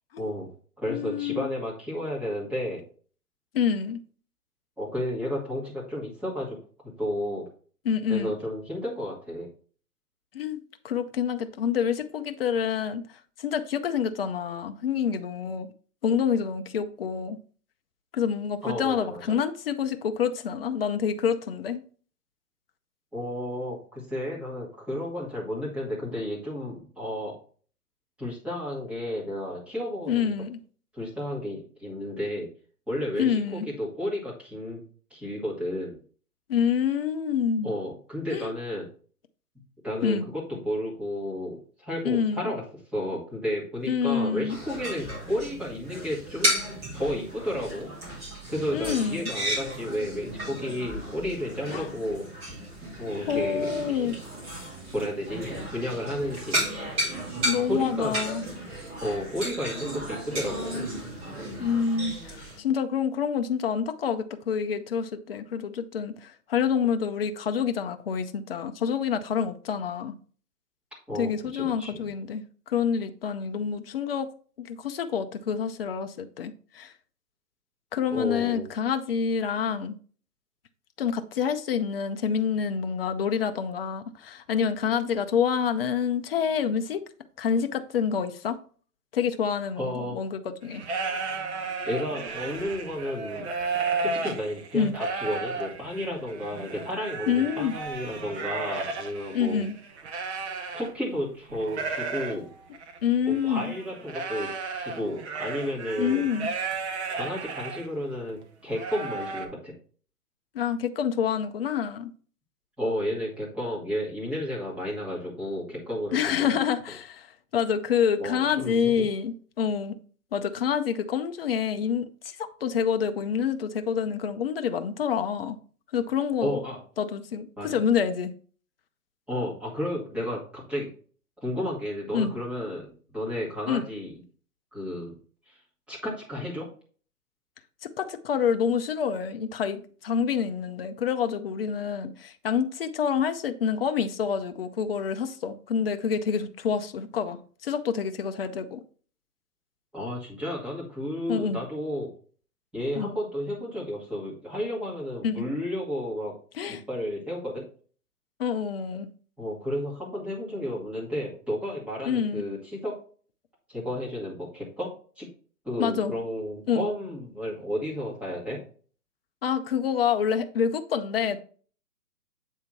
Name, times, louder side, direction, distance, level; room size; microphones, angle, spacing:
voice 1, 0.2-0.5 0.8-2.8 4.8-6.6 7.0-7.4 8.1-9.5 18.6-19.4 23.1-27.3 28.2-30.3 30.9-32.5 32.9-34.8 35.1-36.0 37.6-38.9 39.8-42.6 42.9-46.5 46.9-47.9 48.5-52.2 53.0-54.1 54.9-56.6 57.7-58.2 59.0-60.9 71.1-72.0 78.1-78.7 89.8-90.2 91.8-93.5 94.0-99.6 100.7-102.5 103.3-104.5 104.8-106.2 107.1-109.8 112.8-116.6 118.2-119.1 126.4-126.8 127.6-127.7 129.3-130.9 131.4-134.1 134.7-135.2 135.5-135.6 135.9-136.7 149.9-152.1 152.7-156.3 156.7-157.6 159.4-163.0 163.7-165.3 165.6-168.6, left 1 dB, 5° right, 1.8 m, -32 dB
voice 2, 0.9-1.5 3.5-4.0 7.8-8.3 10.3-10.6 10.8-13.0 13.4-15.7 16.0-17.4 18.1-21.8 30.1-30.6 33.2-33.7 36.5-37.7 38.3-38.5 40.0-40.2 42.0-42.5 43.9-44.6 48.7-49.3 51.7-51.9 53.3-54.2 57.4-58.4 61.6-70.1 71.2-74.3 74.6-76.9 77.9-79.9 81.0-87.0 87.4-88.6 89.1-90.8 94.7-94.9 97.3-97.7 99.3-99.7 103.0-103.7 106.0-106.5 110.5-112.1 116.1-117.3 117.5-120.0 120.3-125.6 125.9-126.6 127.0-128.3 132.1-132.3 133.7-133.8 137.8-148.8 151.3-151.6 153.0-153.1 155.2-155.5 156.5-156.8 158.4-159.1 162.1-162.4 165.8-166.1 166.7-166.8 169.4-171.4, left 7 dB, 40° left, 0.7 m, -27 dB
sound 1, 44.5-62.6, equal, 20° right, 2.6 m, -34 dB
sound 2, 90.6-101.2 101.5-107.9 108.3-108.4 108.7-109.5, right 4 dB, 45° right, 1.2 m, -34 dB
8.2 x 3.6 x 4.3 m
hypercardioid pair, 150°, 47 cm